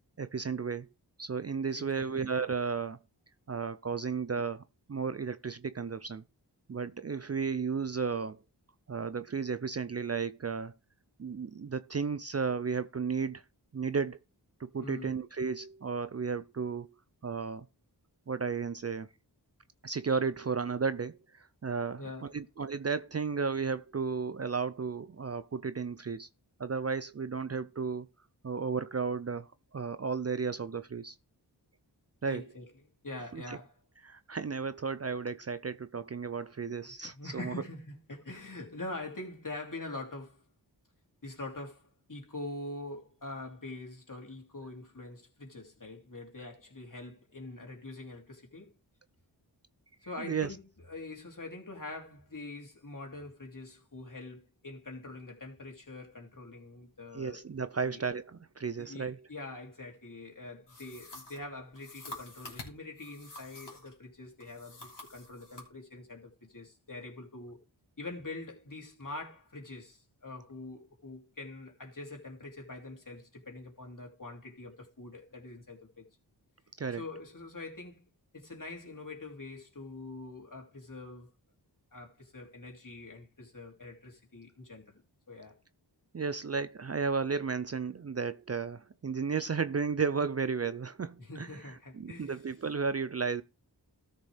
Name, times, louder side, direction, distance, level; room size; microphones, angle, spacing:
voice 1, 0.2-0.9 1.2-3.0 3.5-4.6 4.9-6.2 6.7-8.4 8.9-10.7 11.2-13.4 13.7-14.2 14.6-16.9 17.2-17.7 18.3-19.1 19.8-26.3 26.6-28.1 28.4-31.2 32.2-32.5 33.3-33.6 34.0-37.5 50.2-50.5 57.1-59.2 76.8-77.0 86.1-93.4, right 5 dB, 35° right, 0.5 m, -33 dB
voice 2, 1.7-2.2 14.8-15.1 22.0-22.3 32.3-32.7 33.0-33.8 37.1-40.4 41.2-48.7 50.0-57.4 57.8-58.0 58.8-67.6 68.0-76.1 76.9-78.1 78.3-81.3 81.9-85.0 85.3-85.6 91.2-92.4, left 2 dB, 45° left, 3.0 m, -44 dB
sound 1, 60.7-64.0 64.4-65.7, left 2 dB, 75° left, 3.2 m, -48 dB
13.0 x 6.7 x 3.5 m
cardioid pair, 50°, 42 cm